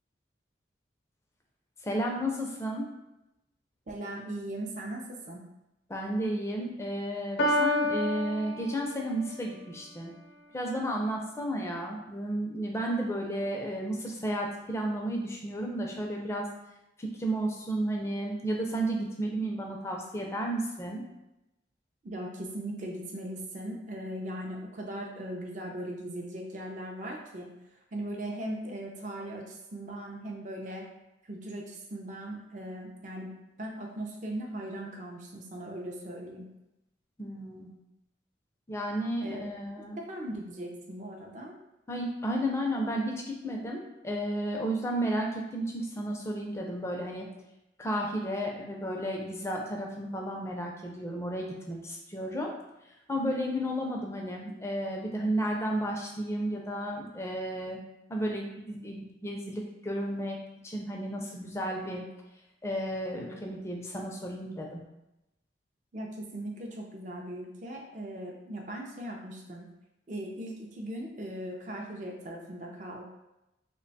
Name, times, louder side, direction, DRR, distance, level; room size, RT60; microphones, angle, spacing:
voice 1, 1.8-2.9 5.9-10.1 10.5-16.5 17.0-21.0 37.2-37.7 38.7-40.0 41.9-47.3 47.8-52.5 53.1-57.8 58.1-60.4 60.6-62.1 62.6-64.8, right 1 dB, 15° left, 0 dB, 0.4 m, -32 dB
voice 2, 3.9-5.4 22.0-27.5 27.9-30.9 31.2-33.3 33.6-36.5 39.2-39.5 40.0-41.6 65.9-69.7 70.1-73.0, right 1 dB, 40° right, 0 dB, 0.5 m, -39 dB
Piano, 7.4-9.4, left 1 dB, 70° left, 0.7 m, -29 dB
3.0 x 2.2 x 3.9 m, 0.91 s
head